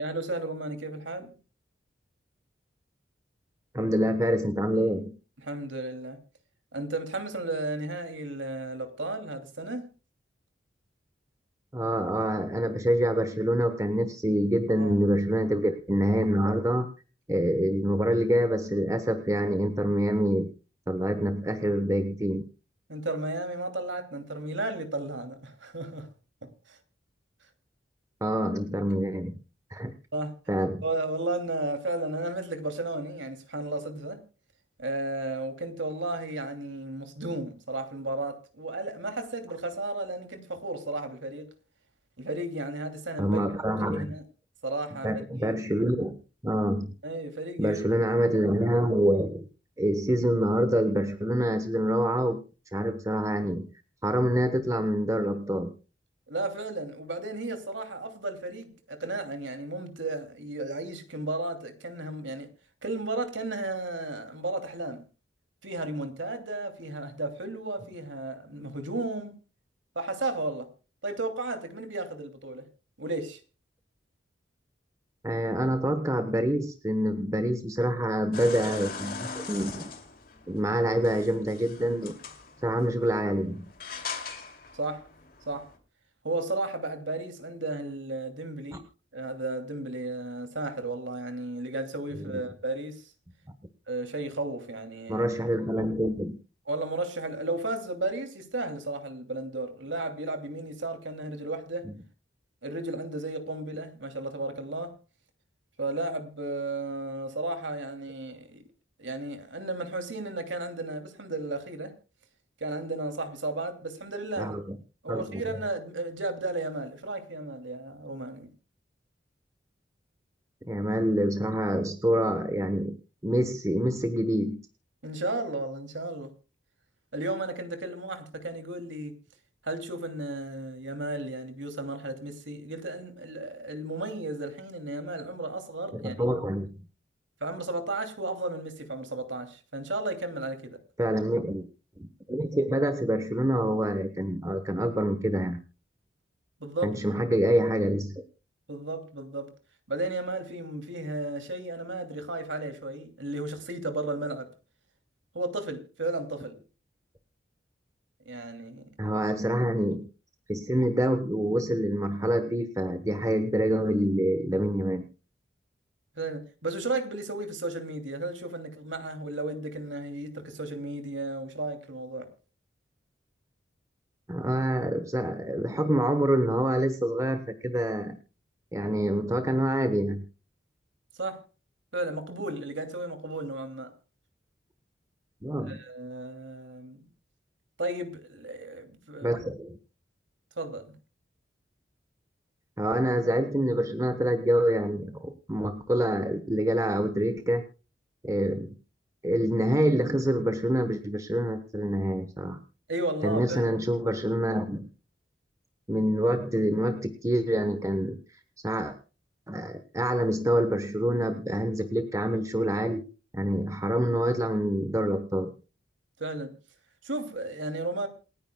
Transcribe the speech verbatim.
يا أهلا وسهلا روماني، كيف الحال؟ الحمد لله فارس، انت عامل ايه؟ الحمد لله. أنت متحمس لنهائي ال- الأبطال هذه السنة؟ اه اه انا بشجع برشلونة، وكان نفسي جدا ان برشلونة تبقى في النهاية النهاردة. آه، المباراة اللي جاية، بس للأسف يعني انتر ميامي طلعتنا في آخر دقيقتين. انتر ميامي ما طلعتنا، انتر ميلان اللي طلعنا. اه انتر ميامي صح. فعلا. والله أنا فعلا أنا مثلك برشلوني، يعني سبحان الله صدفة. أه وكنت والله يعني مصدوم صراحة في المباراة، وما حسيت بالخسارة لأني كنت فخور صراحة بالفريق. الفريق يعني هذه السنة هما مبين بصراحة بأمانة صراحة ب- فريق. برشلونة اه أي فريق يليق. برشلونة عملت اللي عليها، والسيزون النهاردة لبرشلونة سيزون روعة، ومش عارف بصراحة يعني حرام إنها تطلع من دوري الأبطال. لا فعلا، وبعدين هي الصراحة أفضل فريق إقناعا، يعني ممتع يعيشك مباراة كأنها يعني كل مباراة كأنها مباراة أحلام. فيها ريمونتادا، فيها أهداف حلوة، فيها هجوم. فحسافة والله. طيب توقعاتك من بياخذ البطولة وليش؟ آه، أنا أتوقع باريس، لأن باريس بصراحة بدأ معاه لعيبة جامدة جدا، بصراحة عامل شغل عالي. صح صح. هو صراحة بعد باريس عنده الديمبلي، هذا ديمبلي آه، ساحر والله، يعني اللي قاعد يسويه في باريس آه، شيء يخوف يعني. مرشح للبالون دور. والله مرشح، لو فاز باريس يستاهل صراحة البلندور. اللاعب يلعب يمين يسار كأنه رجل واحدة. الرجل عنده زي قنبلة ما شاء الله تبارك الله. فلاعب آه، صراحة يعني. يعني أن منحوسين إنه كان عندنا، بس الحمد لله أخيرا كان عندنا صاحب إصابات، بس الحمد لله يعني. آه، وأخيرا جاب بداله يامال. إيش رأيك في يامال يا روماني؟ يامال بصراحة أسطورة، يعني ميسي ميسي الجديد. إن شاء الله والله إن شاء الله. اليوم انا كنت اكلم واحد فكان يقول لي: هل تشوف ان يامال يعني بيوصل مرحلة ميسي؟ قلت ان المميز الحين ان يامال عمره اصغر يعني. تطور يعني. في عمر سبعة عشر هو افضل من ميسي في عمر سبعة عشر، فان شاء الله يكمل على كذا. فعلا ميسي بدأ في برشلونة، وهو كان آه، كان أكبر من كده يعني، بالضبط. كانش محقق أي حاجة لسه. بالضبط بالضبط. بعدين يامال فيه فيه شيء انا ما ادري، خايف عليه شوي، اللي هو شخصيته برا الملعب. هو طفل فعلا طفل يعني. هو بصراحة يعني في السن ده ووصل للمرحلة دي، فدي حاجة كبيرة أوي لامين يامال. فعلا. بس وش رايك باللي يسويه في السوشيال ميديا؟ هل تشوف انك معه ولا ودك انه يترك السوشيال ميديا؟ وش رايك في الموضوع؟ آه، بس- بحكم عمره إن هو لسه صغير فكده، يعني متوقع إن هو عادي يعني. صح. فعلا مقبول اللي قاعد تسويه، مقبول نوعا ما. آه. آم، طيب ال- بس تفضل. هو أنا زعلت إن برشلونة طلعت جو يعني، مقولة اللي جالها أبو تريكة. آه، النهائي اللي خسر برشلونة، مش برشلونة في النهائي بصراحة. اي كان والله نفسنا فعلا. نشوف برشلونة من وقت من وقت كتير يعني، كان ساعة أعلى مستوى لبرشلونة بهانز فليك، عامل شغل عالي، يعني حرام إن هو يطلع من دوري الأبطال. فعلا. شوف يعني رومان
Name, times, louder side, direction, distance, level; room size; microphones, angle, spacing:
voice 1, 0.0-1.4 5.4-6.2 6.7-9.9 14.8-14.9 22.9-26.1 26.4-26.8 30.1-30.3 30.8-34.2 34.8-41.5 42.2-43.4 43.8-44.2 44.6-45.5 47.0-47.8 56.3-62.5 62.8-65.0 65.6-69.4 69.9-70.7 71.0-72.7 73.0-73.4 84.7-85.0 85.5-85.7 86.2-88.8 89.1-93.1 93.9-95.3 96.7-101.9 102.6-105.0 105.8-108.6 109.0-111.9 112.6-114.6 115.0-118.5 125.0-126.3 127.1-129.1 129.6-136.1 137.4-140.8 146.6-147.0 148.7-149.5 149.9-154.5 155.3-156.6 158.3-158.9 166.1-172.3 181.2-181.4 181.9-183.9 185.7-187.1 187.8-189.4 190.6-190.9 202.9-203.6 216.2-216.5 217.0-218.1, right 2 dB, 80° right, 2.8 m, -34 dB
voice 2, 3.7-5.1 11.7-16.9 17.3-20.5 20.9-22.4 28.2-29.3 29.7-29.9 30.5-30.8 43.2-44.1 45.0-46.2 46.4-46.9 47.6-49.4 49.8-52.4 52.7-53.7 54.0-55.7 75.2-79.9 80.5-82.1 82.6-83.6 92.1-92.4 95.1-96.4 114.4-114.8 115.1-115.4 120.6-123.0 123.2-124.6 135.9-136.7 141.0-141.7 142.0-145.6 146.8-148.2 159.0-160.0 160.5-165.0 174.3-178.2 178.7-180.2 185.4-185.8 189.2-189.8 192.8-197.6 198.2-198.7 199.2-202.6 203.2-204.9 205.9-208.2 208.6-209.0 209.5-213.0 213.3-215.5, equal, 15° right, 1.1 m, -26 dB
sound 1, 78.3-85.8, left 5 dB, 50° left, 2.7 m, -41 dB
28.0 x 10.0 x 2.3 m
head